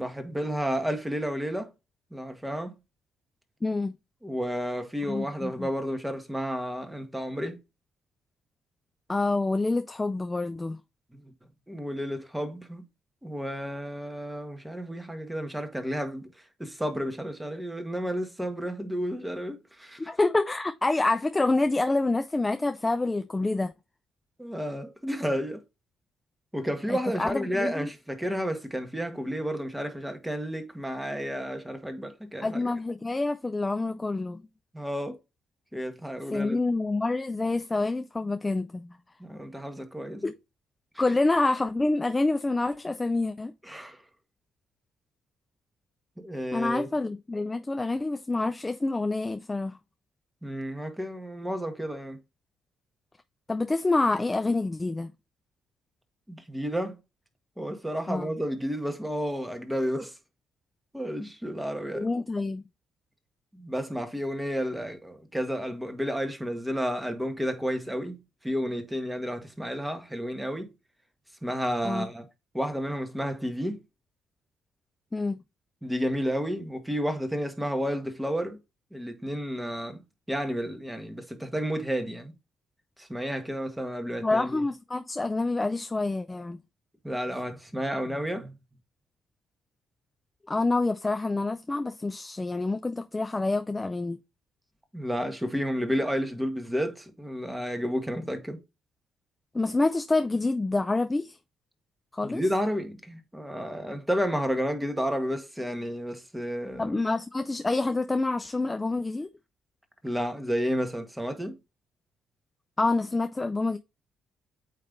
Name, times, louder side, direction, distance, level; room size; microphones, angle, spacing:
voice 1, 0.0-1.7 2.1-2.8 4.2-7.6 11.7-12.8 13.2-16.3 16.6-20.0 24.4-25.6 26.5-32.6 34.7-35.2 35.7-36.6 39.2-40.3 43.6-44.0 46.2-46.9 50.4-52.2 56.3-57.0 57.6-60.1 60.9-62.1 63.5-70.7 71.4-72.3 72.5-73.8 75.8-78.6 78.9-80.0 80.3-82.3 83.0-84.6 87.0-88.5 94.9-98.6 102.2-107.0 110.0-111.5, equal, 5° right, 1.7 m, -31 dB
voice 2, 3.6-4.0 5.1-5.7 9.1-10.8 20.0-23.7 26.9-27.9 32.4-34.4 36.3-39.0 40.2-40.3 41.0-43.5 46.5-49.8 53.5-55.1 58.1-58.3 61.9-62.6 71.8-72.1 75.1-75.4 84.2-86.6 90.5-94.2 99.5-101.4 102.1-102.4 106.8-109.3 112.8-113.8, left 2 dB, 20° left, 0.5 m, -27 dB
8.6 x 3.3 x 3.9 m
cardioid pair, 90°, 0 cm